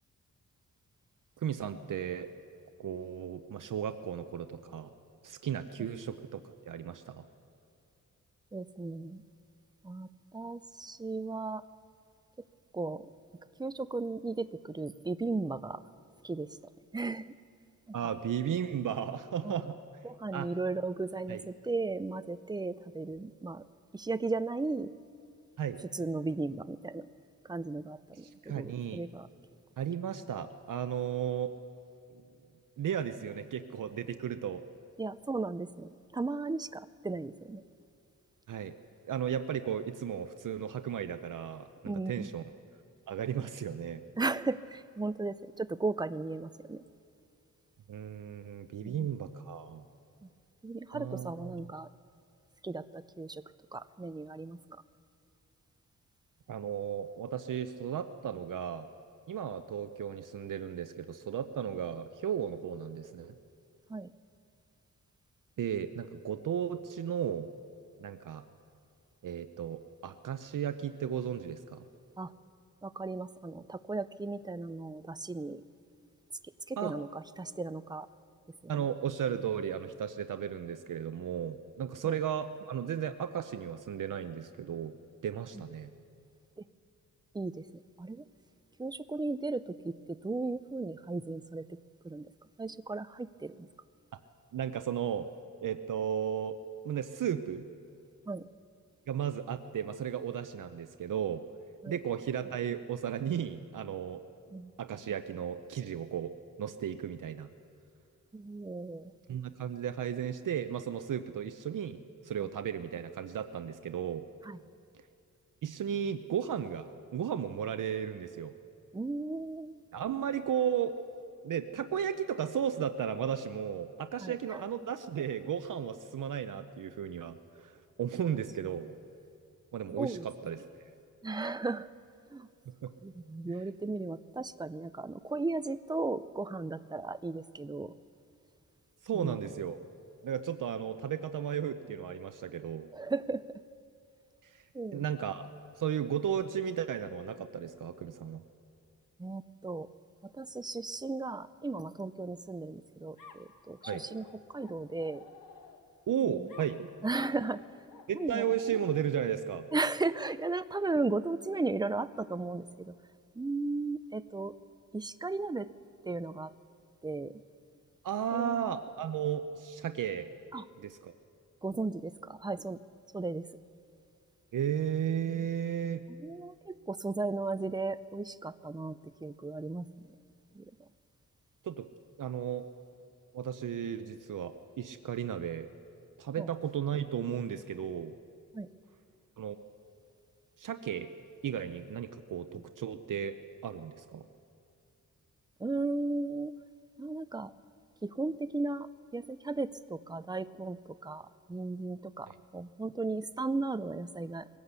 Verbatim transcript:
久美さんって、こう、まあ、小学校の頃とか、好きな給食とかってありました？ですね。私は結構、なんか給食に出てくるビビンバが好きでしたね。あ、ビビンバ。はい。ご飯にいろいろ具材乗せはい。て、混ぜて食べる。まあ、石焼きじゃないはい。普通のビビンバみたいな感じのがあったんですけ確かど、それに、がありました。あのーレアですよね、結構出てくると。いや、そうなんですよ。たまにしか出ないんですよね。はい。あの、やっぱりこう、いつも普通の白米だから、なんかテンうん。ション上がりますよね。本当ですね。ちょっと豪華に見えますよね。うーん、ビビンバか。ハルトさんは何あか好きだった給食とかメニューありますか？あの、私、育ったのが、今は東京に住んでるんですけど、育ったのが兵庫の方なんですね。はい。で、なんかご当地の、なんか、えっと、明石焼きってご存知ですか？あ、わかります。あの、たこ焼きみたいなのを出汁につけ、つけてなのあ、か浸してなのかですよね。あの、おっしゃる通り、あの、浸しで食べるんですけれども、なんかそれが、あの、全然明石には住んでないんですけど、出ましたね。え、いいですね。あれ給食に出るときってどういうふうに配膳されてくるんですか？最初から入ってるんですか？なんかその、えっと、ね、スープはい。がまずあって、まあ、それがお出汁なんですけど、はい。で、こう平たいお皿に、あの、うん。明石焼きの生地をこう、乗せていくみたいな、おそんな感じで配膳して、まあ、そのスープと一緒にそれを食べるみたいな感じだったんですけど、ーはい。一緒にご飯が、ご飯も盛られるんですよ。うーん。あんまりこう、で、たこ焼きとかソースだったらまだしも、明石はい。焼きのあの出汁でご飯は進まないなっていうふうには思うんですけど、まあでも美味しかっそうです。たですね。言われてみれば確かになんかあの濃い味とご飯だったらいいですけど、そうなんですよ。だからちょっとあの、食べ方迷うっていうのはありましたけど、うん、なんか、そういうご当地みたいなのはなかったですか、あくみさんは？えーっと、私出身が、今は東京に住んでるんですけど、えーっと、はい。出身が北海道で、おお、はい。絶対美味しいもの出るじゃないですか。いや、な多分ご当地メニューいろいろあったと思うんですけど、うーん、えっと、石狩鍋っていうのがあって、それが、ああ、あの、鮭あ、ですか？ご存知ですか？はい、そ、それです。あれえは結構素材の味で美味しかったなって記憶がありますね。そういえばちょっと、あの、私、実は石狩鍋食べはい。たことないと思うんですけど、はい。あの、鮭以外に何かこう特徴ってあるんですか？うーん、あなんか、基本的な野菜、キャベツとか大根とか人参とか、はい。もう本当にスタンダードな野菜が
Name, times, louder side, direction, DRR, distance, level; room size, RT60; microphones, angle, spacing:
voice 1, 1.4-2.3 2.8-4.9 5.2-7.2 17.9-19.7 20.3-20.5 21.3-21.4 25.6-25.8 28.2-29.0 29.8-31.5 32.1-32.2 32.8-34.6 38.5-38.7 39.0-42.4 43.1-44.0 47.9-49.8 50.9-51.5 56.5-58.9 59.3-63.3 65.6-67.5 68.0-68.4 69.2-71.8 76.8-76.9 78.7-84.9 85.2-85.9 94.5-95.3 95.6-97.6 99.1-101.4 101.9-104.2 104.8-107.5 109.3-114.2 115.6-118.5 119.9-121.0 121.4-128.9 129.7-130.7 132.8-132.9 133.5-133.6 139.0-139.8 140.2-142.9 144.4-144.6 144.9-145.5 145.8-148.4 153.9-154.0 156.1-156.9 158.1-159.7 168.0-170.3 170.8-171.1 174.5-176.0 181.6-181.9 182.2-182.7 183.3-185.7 186.2-188.1 189.4-189.6 190.6-191.1 191.4-193.4 193.6-194.2 202.3-202.4, right 9 dB, 75° right, 9 dB, 0.7 m, -34 dB
voice 2, 8.5-9.2 9.8-11.6 12.7-13.1 13.6-15.8 16.2-16.5 16.9-17.3 17.9-18.1 19.4-19.6 20.0-23.7 23.9-24.9 25.9-27.1 27.4-29.3 35.0-37.6 41.9-42.3 44.2-46.8 48.8-49.1 50.2-50.3 50.6-51.9 52.6-53.4 53.7-54.8 63.9-64.1 72.2-72.3 72.8-75.6 76.7-78.1 78.6-78.9 82.0-82.2 85.5-85.7 87.3-87.6 88.0-88.2 88.8-91.8 92.0-92.3 92.6-93.7 98.3-98.4 101.8-102.0 104.5-104.7 108.3-109.1 112.4-112.5 114.4-114.6 118.9-119.7 124.2-124.6 130.0-130.5 131.2-131.9 132.3-132.5 133.0-137.9 139.1-139.4 142.9-143.6 144.7-145.0 149.2-149.9 150.3-154.2 154.5-155.2 156.2-156.5 157.0-157.6 158.1-158.5 159.7-162.9 163.4-164.5 164.9-165.7 166.0-166.5 167.0-167.3 168.3-168.7 170.5-170.7 171.6-172.8 173.1-173.5 175.3-175.5 176.2-180.1 180.5-180.9 186.4-186.5 188.5-188.7 192.5-192.6 195.6-196.5 197.0-197.5 198.0-204.5, right 3 dB, 15° right, 13 dB, 0.5 m, -36 dB
sound 1, 153.2-156.0 156.5-159.4, left 6 dB, 75° left, 1.6 m, -53 dB
21.0 x 17.0 x 8.2 m, 2.4 s
wide cardioid pair, 120°, 32 cm